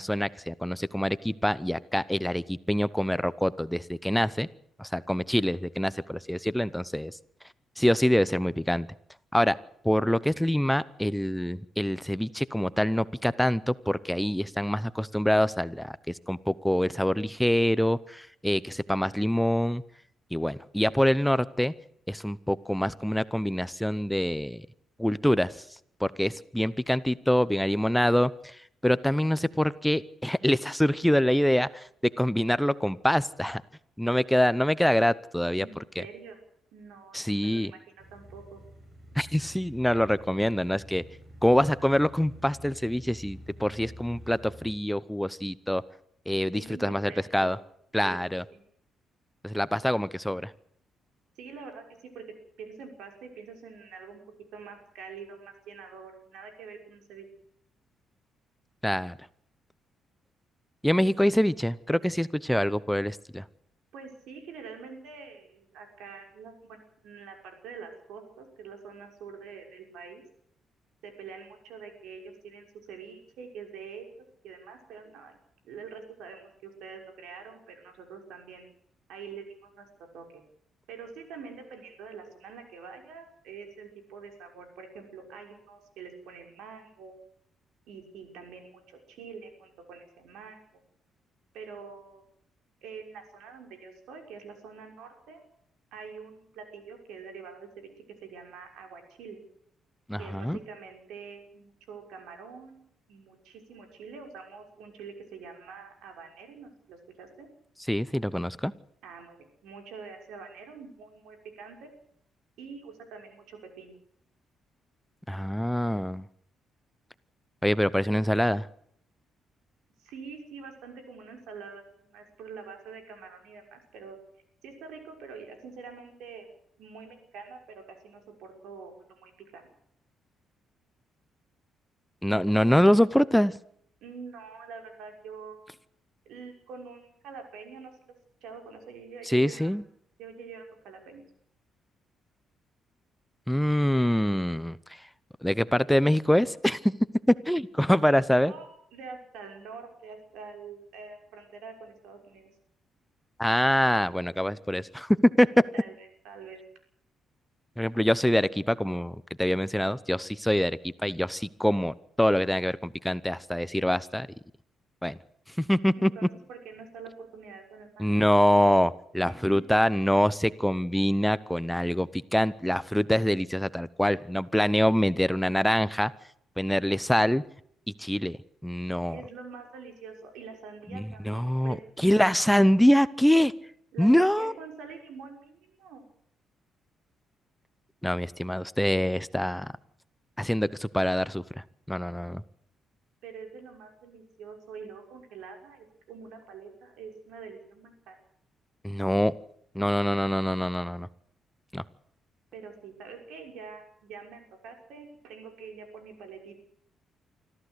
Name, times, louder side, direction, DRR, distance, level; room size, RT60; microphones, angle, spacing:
voice 1, 0.0-4.5 4.8-7.2 7.8-8.9 9.3-9.6 9.8-19.8 20.3-21.7 22.1-24.7 25.0-25.6 26.0-31.9 32.2-33.6 34.0-35.7 36.0-36.1 37.1-37.7 39.2-41.0 41.4-45.8 46.3-47.6 47.9-48.4 49.4-50.5 58.8-59.2 60.8-63.4 100.1-100.6 107.9-108.7 115.3-116.3 117.6-118.7 132.2-133.5 139.3-139.8 143.5-144.8 145.4-146.9 147.3-148.5 153.4-155.5 157.8-164.3 165.0-165.2 165.6-166.1 168.0-176.1 176.6-177.4 178.0-178.4 178.6-179.2 180.9-183.5 184.0-184.5 188.0-189.7 190.4-192.4 198.8-199.3 199.7-201.1 201.7-201.8, equal, 5° left, 16 dB, 0.8 m, -25 dB
voice 2, 35.6-36.4 36.7-38.6 46.5-47.6 48.0-48.3 48.5-48.6 49.7-49.9 51.4-51.8 52.1-52.2 52.6-54.2 54.5-57.3 63.9-70.2 71.0-75.4 75.6-78.7 79.1-80.4 80.9-87.1 87.9-90.8 91.5-92.2 92.8-95.4 95.9-97.9 98.2-99.4 100.2-107.5 109.0-109.4 109.6-111.9 112.6-113.9 120.0-124.2 124.6-126.5 126.8-129.6 134.0-135.6 136.3-139.7 140.2-141.2 148.3-152.5 155.7-155.9 156.2-156.6 166.0-168.2 169.3-169.6 179.1-182.1 183.9-186.1 193.2-198.2 202.5-206.6, right 5 dB, 85° right, 4 dB, 6.1 m, -45 dB
sound 1, 38.0-44.7, equal, 40° right, 6.9 m, -48 dB
25.5 x 14.5 x 8.1 m, 0.69 s
cardioid pair, 90°, 0 cm